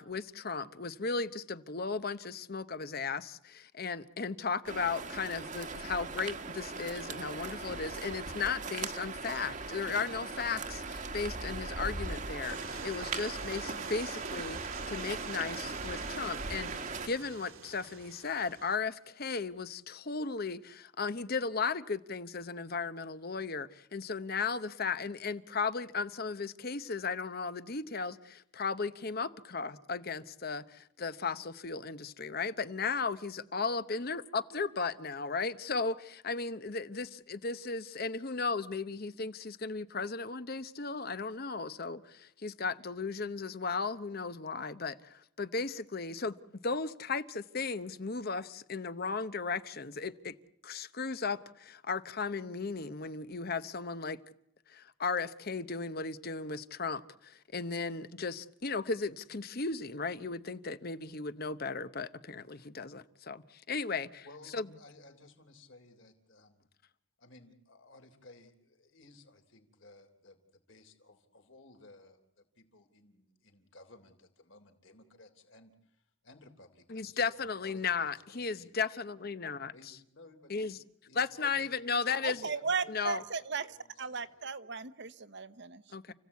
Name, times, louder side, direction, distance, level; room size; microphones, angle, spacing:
voice 1, 0.0-50.3 50.6-54.2 54.7-64.2 64.5-64.7 76.9-79.7 80.5-80.7 81.2-82.4 82.9-83.2 85.9-86.1, left 4 dB, 45° left, 0.9 m, -36 dB
sound 1, 4.7-17.1, right 4 dB, 35° right, 1.3 m, -39 dB
sound 2, 12.4-18.8, right 5 dB, 90° right, 2.7 m, -48 dB
voice 2, 64.2-66.6 67.2-78.8 79.7-80.7 81.0-84.5, left 2 dB, 65° left, 3.5 m, -58 dB
voice 3, 82.2-86.1, right 5 dB, 55° right, 1.0 m, -36 dB
29.5 x 16.5 x 8.4 m
head